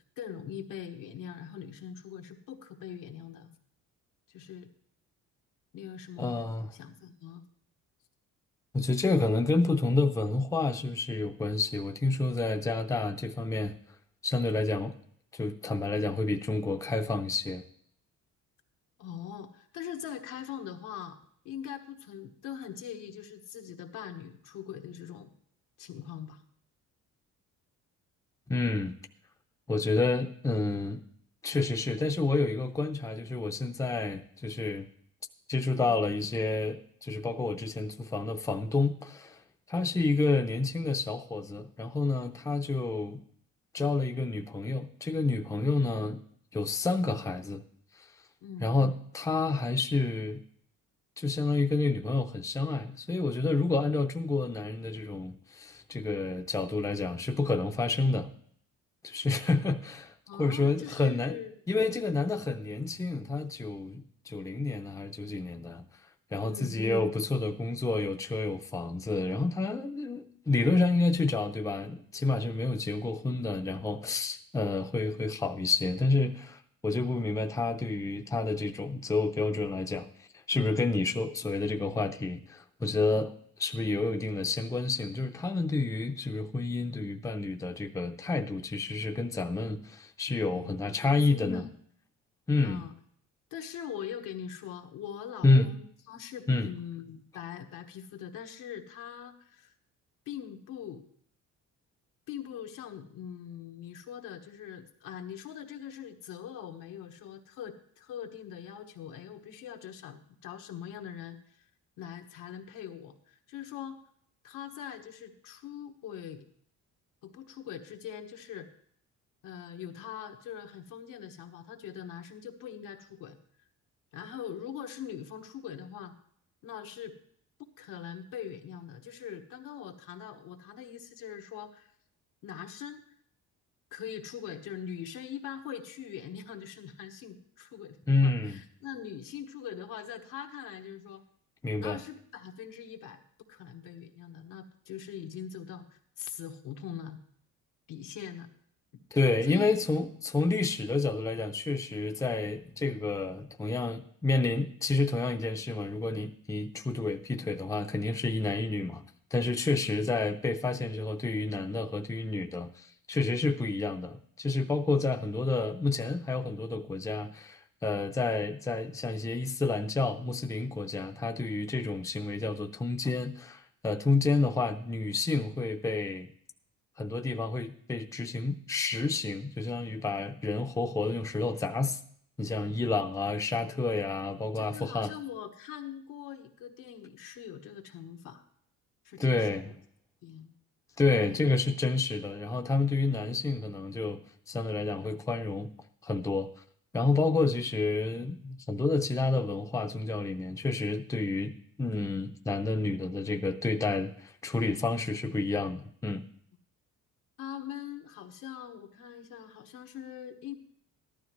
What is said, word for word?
更容易被原谅，然后女生出轨是不可被原谅的，就是你有什么嗯，想法吗？我觉得这个可能跟不同的文化是不是有关系？我听说在加拿大这方面相对来讲，就坦白来讲会比中国开放一些。哦，但是在开放的话，应该不存，都很介意就是自己的伴侣出轨的这种情况吧？嗯，我觉得，嗯，确实是，但是我有一个观察，就是我现在就是接触到了一些，就是包括我之前租房的房东，他是一个年轻的小伙子，然后呢，他就交了一个女朋友，这个女朋友呢有三个孩子，然嗯。后他还是就相当于跟那个女朋友很相爱，所以我觉得如果按照中国男人的这种这个角度来讲，是不可能发生的。就是或者说啊，就很难，是因为这个男的很年轻，他九九零年的还是九几年的，然后自己也有不错的工作，有车有房子，然后他呃理论上应该去找，对吧？起码是没有结过婚的，然后呃会会好一些。但是我就不明白他对于他的这种择偶标准来讲，是不是跟你说所谓的这个话题？我觉得是不是也有一定的相关性？就是他们对于是不是婚姻、对于伴侣的这个态度，其实是跟咱们是有很大差异的呢。不同的嗯啊，但是我又给你说，我老嗯公他是嗯嗯白白皮肤的，但是他并不并不像嗯你说的，就是啊你说的这个是择偶，没有说特特定的要求，哎，我必须要找什找什么样的人来才能配我，就是说他在就是出轨和不出轨之间，就是呃有他就是很封建的想法，他觉得男生就不应该出轨，然后如果是女方出轨的话，那是不可能被原谅的。就是刚刚我谈到，我谈的意思就是说，男生可以出轨，就是女生一般会去原谅，就是男性出轨的话，嗯，那女性出轨的话，在他看来就是说，那是明白。百分之一百不可能被原谅的，那就是已经走到死胡同了，底线了。对，因为所以，从从历史的角度来讲，确实在这个同样面临，其实同样一件事嘛，如果你你出轨劈腿的话，肯定是一男一女嘛。但是确实在被发现之后，对于男的和对于女的，确实是不一样的。就是包括在很多的目前还有很多的国家，呃，在在像一些伊斯兰教、穆斯林国家，它对于这种行为叫做通奸。呃，通奸的话，女性会被很多地方会被执行实刑，就相当于把人活活的用石头砸死。你像伊朗啊、沙特呀，包括阿富汗，这个好像我看过一个电影是有这个惩罚，是真实的。对，嗯，对，这个是真实的。然后他们对于男性可能就相对来讲会宽容很多。然后包括其实很多的其他的文化宗教里面，确实对于嗯男的女的的这个对待处理方式是不一样的。嗯他们好像我看一下，好像是一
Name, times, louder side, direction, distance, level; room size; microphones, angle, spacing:
voice 1, 0.0-3.5 4.3-4.7 5.7-7.4 19.0-21.2 21.4-25.3 25.8-26.4 35.8-36.0 48.4-48.7 60.3-61.5 66.4-66.8 90.5-90.8 91.1-91.7 92.6-92.9 93.5-99.7 100.3-101.0 102.3-111.7 112.0-114.0 114.4-116.5 117.2-118.7 119.4-123.4 124.1-126.1 126.6-127.2 127.8-131.9 132.4-133.0 133.9-141.2 141.8-143.2 143.5-147.2 147.9-148.5 149.4-149.8 159.8-160.0 174.3-174.4 183.6-183.8 184.2-188.4 189.0-189.5 190.2-190.5 191.3-191.5 207.4-210.5, left 9 dB, 85° left, 1.3 m, -42 dB
voice 2, 6.2-6.7 8.7-13.7 14.2-14.9 15.3-17.6 28.5-28.9 29.7-31.0 31.4-34.9 35.5-39.4 39.7-43.2 43.7-46.2 46.5-47.6 48.0-48.1 48.6-50.4 51.2-58.3 59.0-61.4 61.7-65.9 66.3-83.3 83.6-91.7 92.5-92.9 95.4-95.7 96.5-96.7 138.1-138.6 141.6-142.0 149.1-159.0 159.3-176.3 177.0-182.0 182.4-185.1 189.2-189.7 191.0-194.2 194.5-195.7 196.0-196.5 196.9-206.2, left 3 dB, 10° left, 0.6 m, -29 dB
13.5 x 12.0 x 3.1 m
cardioid pair, 145°, 32 cm